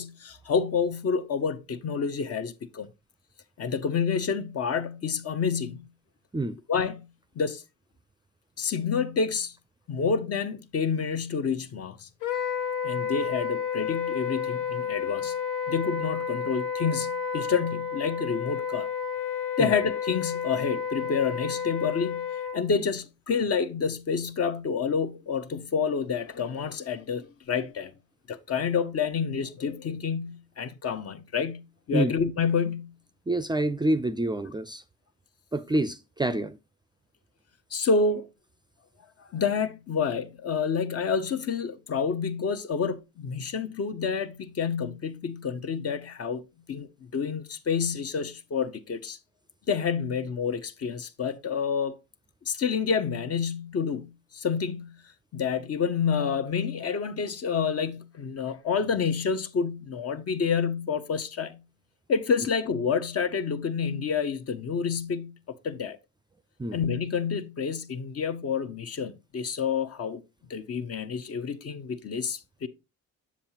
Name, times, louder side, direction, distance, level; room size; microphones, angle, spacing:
voice 1, 0.0-2.9 3.6-5.8 6.7-7.1 7.4-7.6 8.6-9.5 9.9-12.1 12.8-15.4 15.7-18.9 19.6-22.3 22.5-27.9 28.3-32.9 37.7-38.3 39.3-46.4 46.7-49.2 49.7-52.0 52.5-55.0 55.3-61.6 62.1-65.3 65.6-66.0 66.7-70.2 70.5-72.7, left 6 dB, 50° left, 1.0 m, -28 dB
Wind instrument woodwind instrument, 12.2-22.6, left 7 dB, 80° left, 1.1 m, -31 dB
voice 2, 33.3-34.8 35.5-36.6 66.6-66.8, right 2 dB, 15° right, 0.4 m, -27 dB
7.3 x 7.3 x 2.8 m
cardioid pair, 90°, 30 cm